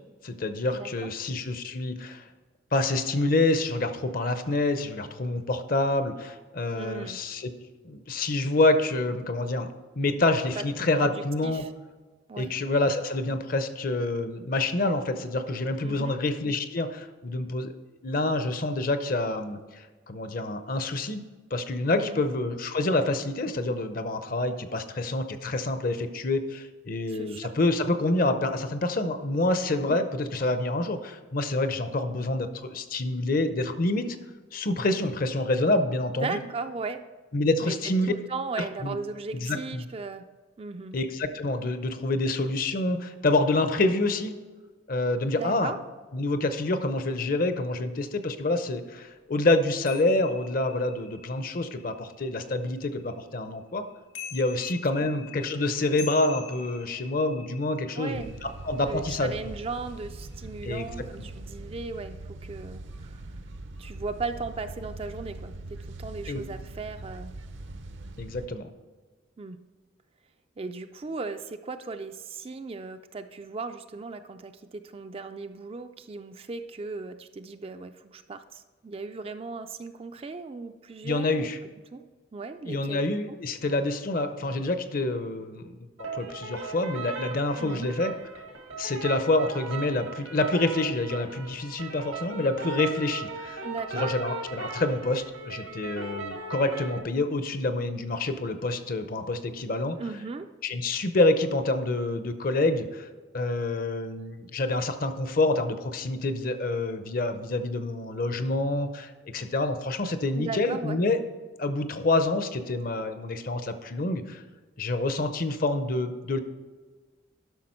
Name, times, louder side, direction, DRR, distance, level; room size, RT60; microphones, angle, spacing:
voice 1, 0.2-2.2 2.7-7.5 7.8-11.7 12.4-17.7 18.0-21.2 21.5-34.2 34.5-36.4 37.3-38.1 38.6-39.0 39.4-39.8 40.9-44.3 44.9-45.7 46.1-53.9 54.3-59.3 60.6-60.9 66.3-66.4 68.2-68.7 81.0-81.6 82.7-85.7 86.0-88.1 88.8-93.7 93.9-100.0 100.6-103.1 103.3-111.2 111.6-114.4 114.8-116.4, left 2 dB, 45° left, 9 dB, 0.6 m, -27 dB
voice 2, 6.7-7.2 10.5-10.6 11.0-11.7 12.3-12.5 15.8-16.1 22.0-22.2 27.1-27.5 29.9-30.0 36.2-37.0 37.6-40.2 40.6-41.0 45.4-45.8 55.0-55.1 57.9-58.3 58.7-63.3 63.8-67.4 69.4-69.6 70.6-81.5 81.9-82.0 82.3-83.0 87.6-87.9 93.6-94.1 100.0-100.5 110.4-111.0, right 4 dB, 30° right, 8 dB, 0.3 m, -37 dB
sound 1, 49.9-53.4 53.9-59.9 60.2-60.5, left 7 dB, 75° left, 1.3 m, -45 dB
sound 2, 58.1-68.5, right 2 dB, 65° right, 0.7 m, -42 dB
sound 3, 86.0-97.0, right 3 dB, 90° right, 1.8 m, -37 dB
11.5 x 5.9 x 4.4 m, 1.4 s
head